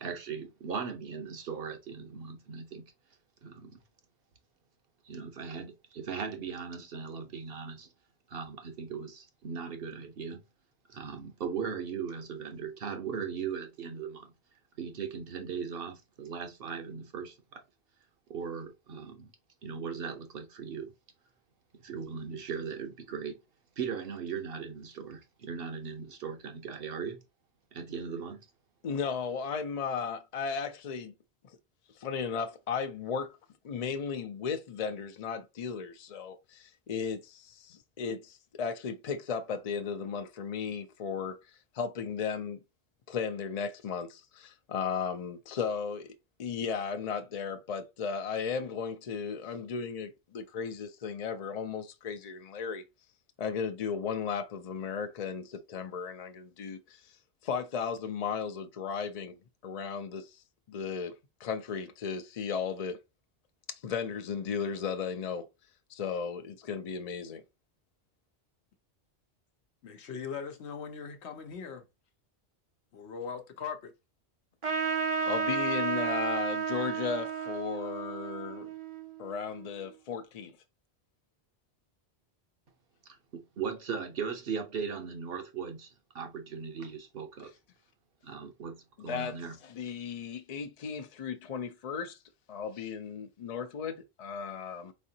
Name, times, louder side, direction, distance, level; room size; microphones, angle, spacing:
voice 1, 0.0-2.8 3.4-3.8 5.0-7.9 8.3-10.4 10.9-14.3 14.8-17.6 18.3-19.3 19.6-20.9 21.8-23.4 23.8-27.2 27.7-28.5 83.1-87.5 88.2-89.6, right 6 dB, 60° right, 1.0 m, -38 dB
voice 2, 28.8-31.1 32.0-33.4 33.6-41.4 41.7-42.6 43.1-46.1 46.4-52.8 53.4-57.1 57.4-63.0 63.8-65.5 65.9-67.4 75.3-78.7 79.2-80.6 89.0-89.4 89.6-92.2 92.5-94.9, left 6 dB, 55° left, 0.4 m, -35 dB
voice 3, 69.8-71.8 72.9-73.9, left 6 dB, 75° left, 1.0 m, -40 dB
Trumpet, 74.6-79.6, right 6 dB, 35° right, 0.6 m, -32 dB
4.3 x 3.6 x 2.7 m
omnidirectional pair, 1.1 m